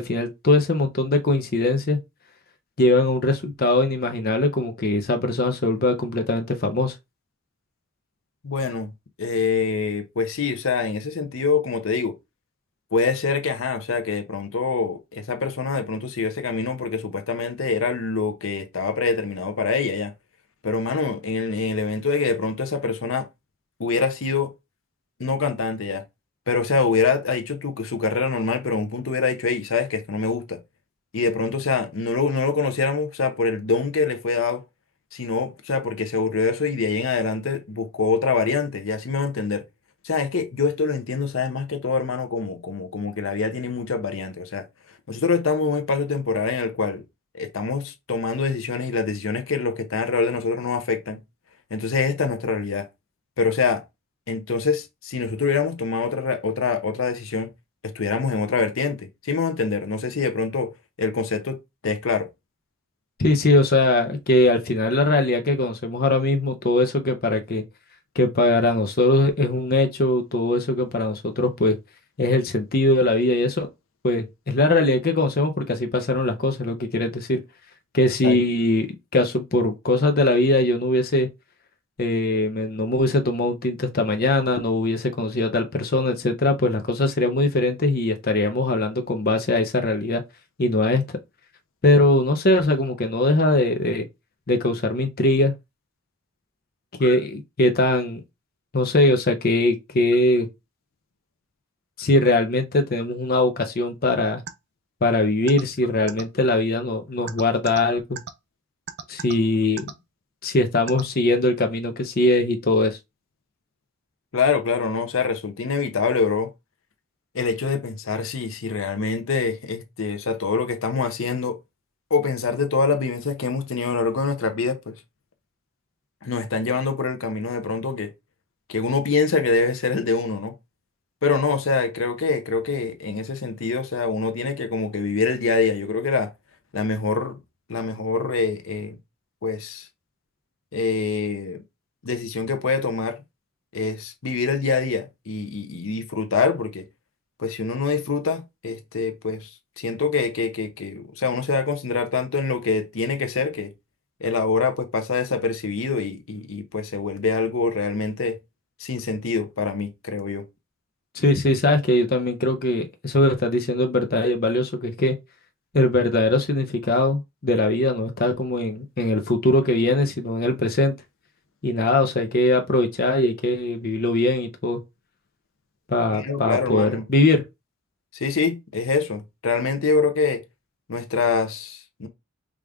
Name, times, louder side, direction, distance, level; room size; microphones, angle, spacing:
voice 1, 0.0-2.0 2.8-6.9 63.2-67.6 68.2-71.7 72.2-73.7 74.0-77.4 77.9-78.9 79.1-81.3 82.0-90.2 90.6-91.0 91.8-94.1 94.5-95.5 97.0-98.2 98.7-100.5 102.0-104.4 105.0-108.2 109.1-109.8 110.4-113.0 161.1-165.2 165.7-170.9 171.6-174.8 175.9-177.4, left 2 dB, 50° left, 0.7 m, -21 dB
voice 2, 8.4-8.9 9.2-12.1 12.9-20.1 20.6-23.3 23.8-24.5 25.2-26.0 26.5-30.6 31.1-34.6 35.1-39.6 40.0-44.6 45.1-47.0 47.3-51.2 51.7-52.9 53.4-53.8 54.3-57.5 57.8-60.7 61.0-62.3 78.2-78.4 114.3-116.5 117.3-121.6 122.1-124.9 126.2-128.1 128.7-130.5 131.2-136.3 136.7-137.4 137.7-139.0 139.4-139.9 140.7-141.6 142.0-143.2 143.7-146.9 147.4-149.5 149.8-153.7 154.2-158.4 158.8-160.4 176.1-177.0 178.1-180.4 180.9-182.1, left 4 dB, 85° left, 0.7 m, -25 dB
sound 1, 104.5-104.6 105.5-105.6 106.1-106.2 107.3-107.8 108.2-108.3 108.9-109.3 109.8-109.9 110.9-111.0, right 7 dB, 55° right, 0.5 m, -33 dB
5.0 x 2.5 x 3.5 m
head